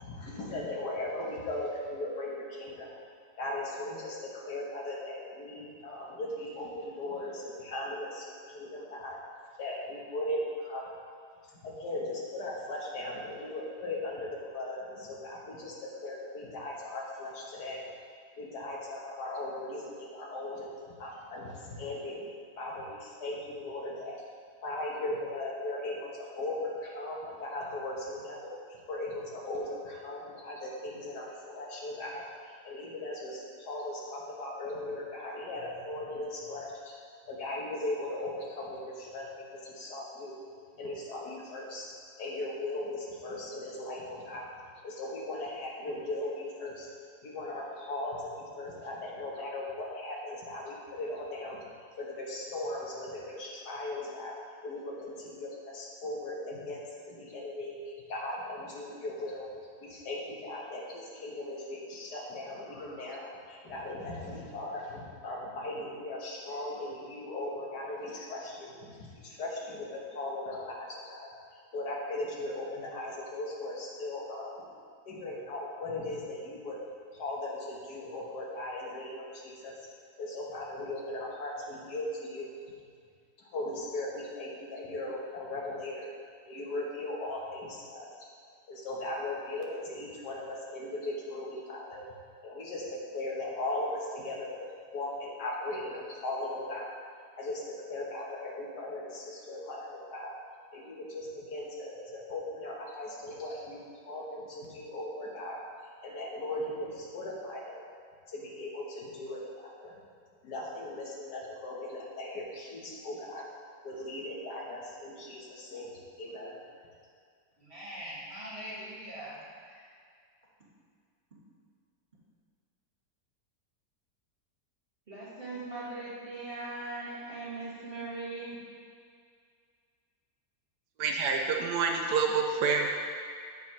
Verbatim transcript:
He said that wherever we go, that we would bring your kingdom. God, and so we just declare, Father, that we um, would be open doors and conduits to the kingdom, God, that we wouldn't, um, again, just put our flesh down, but we would put it under the blood. And so, God, we just declare that we die to our flesh today. We die to our own reasoning, our own um, understanding. Father, we thank you, Lord, that by your blood, we are able to overcome, God, the works of the devil. We're able to overcome, God, the things in our flesh, oh God. And even as was Paul was talking about earlier, God, he had a thorn in his flesh. But God, he was able to overcome with your strength because he sought you and he sought you first. And your will was first in his life, oh God. And so we want to have your will be first. We want our call to be first, God, that no matter what happens, God, we put it all down. Whether there's storms, whether there's trials, God, we will continue to press forward against the enemy, God, and do your will. We thank you, God, that his kingdom is being shut down even now, God, and that we are um, mighty, we are strong in you, oh Lord God, and we trust you. We trust you with the call on our lives, oh God. Lord, I pray that you would open the eyes of those who are still um, figuring out what it is that you would call them to do, oh Lord God, in the name of Jesus. And so, Father, we open our hearts, we yield to you. Holy Spirit, we thank you that you're a revelator. You reveal all things to us. And so, God, reveal it to each one of us individually, Father. And we just declare that all of us together would walk and operate in our calling, oh God. I just declare, God, for every brother and sister of mine, oh God, that you would just begin to, to open their eyes to what you've called them to do, oh Lord God. And that, Lord, you would fortify them to be able to do it, Father. Nothing missing, nothing broken, that, that your peace, oh God, would lead and guide us in Jesus' name. Amen. Amen. Hallelujah. Blessings, Mother Dion and Miss Marie. Sweetheart, good morning, Global Prayer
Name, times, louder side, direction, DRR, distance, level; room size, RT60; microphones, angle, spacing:
voice 1, 0.0-3.0 3.4-9.2 9.6-10.9 11.6-17.8 18.4-20.7 21.0-22.3 22.6-24.2 24.6-36.9 37.3-40.4 40.8-41.9 42.2-44.4 44.8-46.9 47.2-51.6 52.0-54.3 54.6-56.8 57.1-59.5 59.8-71.3 71.7-74.7 75.1-76.8 77.1-79.8 80.2-82.5 83.5-86.1 86.5-88.1 88.7-92.0 92.4-96.9 97.3-100.3 100.7-103.8 104.1-105.6 106.0-107.9 108.3-109.9 110.4-113.4 113.8-116.6, left 1 dB, 70° left, -3 dB, 1.8 m, -38 dB
voice 2, 117.6-119.4 119.7-119.9 125.1-128.6, right 2 dB, 35° right, -9 dB, 2.4 m, -40 dB
voice 3, 131.0-132.9, right 5 dB, 75° right, 2 dB, 1.2 m, -27 dB
8.5 x 8.0 x 3.2 m, 2.2 s
omnidirectional pair, 1.8 m